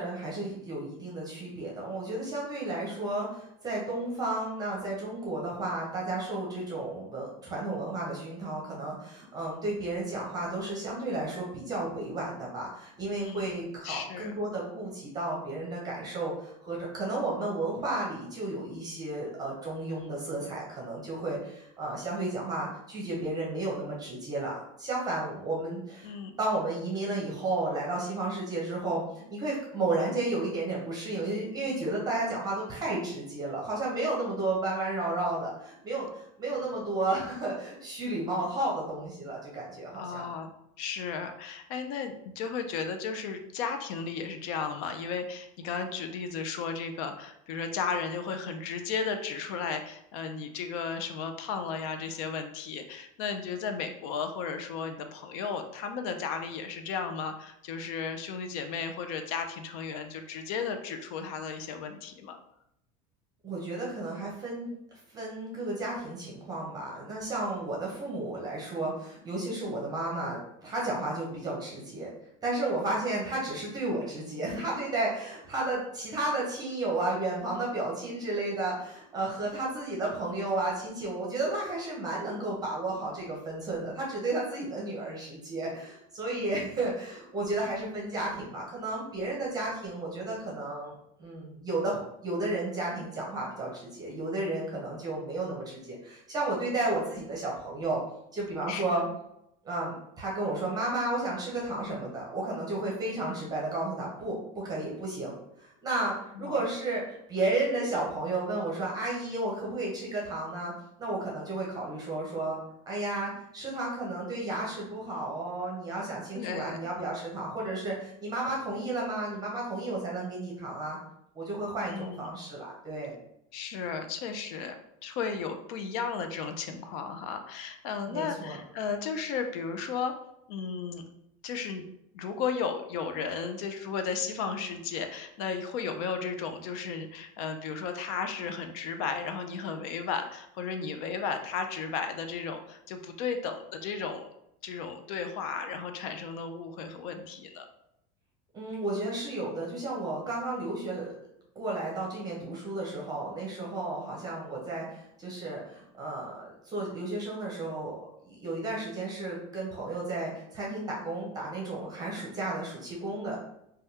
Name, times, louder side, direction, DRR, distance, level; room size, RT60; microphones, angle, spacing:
voice 1, 0.0-26.1 26.4-40.3 63.4-64.7 65.1-72.1 72.4-98.0 98.3-99.1 99.6-110.7 111.0-112.6 112.9-121.0 121.3-123.1 128.1-128.6 148.5-151.1 151.5-163.4, right 2 dB, 20° right, -3 dB, 0.7 m, -33 dB
voice 2, 13.1-13.5 13.8-14.3 26.0-26.4 39.9-40.5 40.8-62.4 86.3-86.7 98.7-99.1 106.4-106.7 116.3-116.9 121.9-122.2 123.5-124.8 125.0-130.1 130.5-131.1 131.4-131.8 132.1-144.3 144.6-147.7, left 6 dB, 65° left, 7 dB, 0.4 m, -34 dB
3.4 x 2.3 x 2.7 m, 0.78 s
cardioid pair, 150°, 19 cm